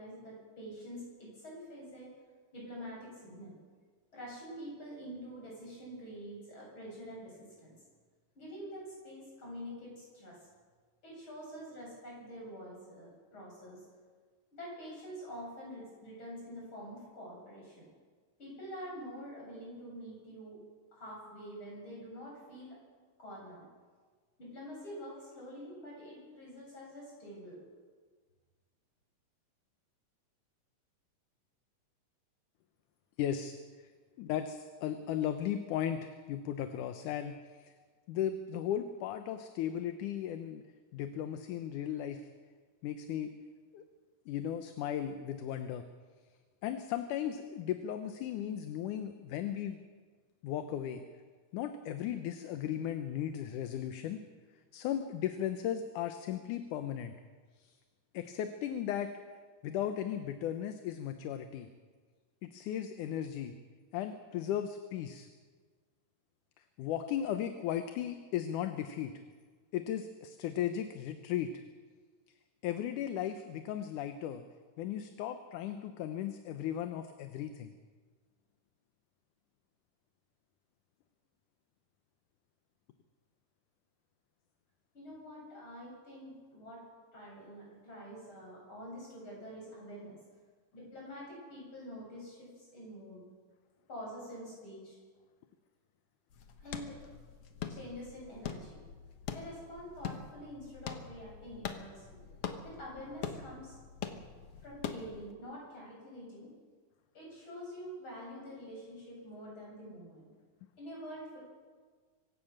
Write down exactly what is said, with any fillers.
that patience itself is a diplomatic signal. Rushing people into decision creates uh, pressure and resistance. Giving them space communicates trust. It shows us respect their voice uh, process. That patience often res- returns in the form of cooperation. People are more willing to meet you halfway when they do not feel cornered. Diplomacy works slowly, but it results as a stable. Yes, that's a, a lovely point you put across. And the, the whole part of stability and diplomacy in real life makes me, you know, smile with wonder. And sometimes diplomacy means knowing when we walk away. Not every disagreement needs resolution, some differences are simply permanent. Accepting that without any bitterness is maturity. It saves energy and preserves peace. Walking away quietly is not defeat, it is strategic retreat. Everyday life becomes lighter when you stop trying to convince everyone of everything. You know what? I think what try, tries uh, all this together is awareness. Diplomatic people notice shifts in mood, pauses in speech, and changes in energy. They respond thoughtfully instead of reacting impulsively. That awareness comes from caring, not calculating. It shows you value the relationship more than the moment. In a world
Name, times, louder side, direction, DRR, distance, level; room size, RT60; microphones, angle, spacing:
voice 1, 0.0-2.1 2.5-3.6 4.1-7.8 8.4-10.4 11.0-13.8 14.5-17.9 18.4-20.6 20.9-22.8 23.2-23.7 24.4-27.6 84.9-86.8 87.1-90.2 90.7-93.2 93.9-95.0 96.6-97.0 97.7-98.8 99.3-102.2 102.6-103.8 104.6-106.5 107.1-110.3 110.8-111.4, equal, 35° left, -3 dB, 8.9 m, -46 dB
voice 2, 33.2-33.5 34.2-37.7 38.1-40.6 40.9-42.3 42.8-43.3 43.7-43.8 44.3-45.8 46.6-49.8 50.4-51.0 51.5-54.2 54.7-57.1 57.6-57.8 58.1-61.7 62.4-63.5 63.9-65.3 66.8-69.1 69.7-71.5 72.6-74.4 74.8-77.7, left 10 dB, 75° left, 8 dB, 2.3 m, -36 dB
sound 1, 96.3-105.3, left 7 dB, 55° left, 1.9 m, -43 dB
25.0 x 16.0 x 6.5 m, 1.5 s
omnidirectional pair, 3.8 m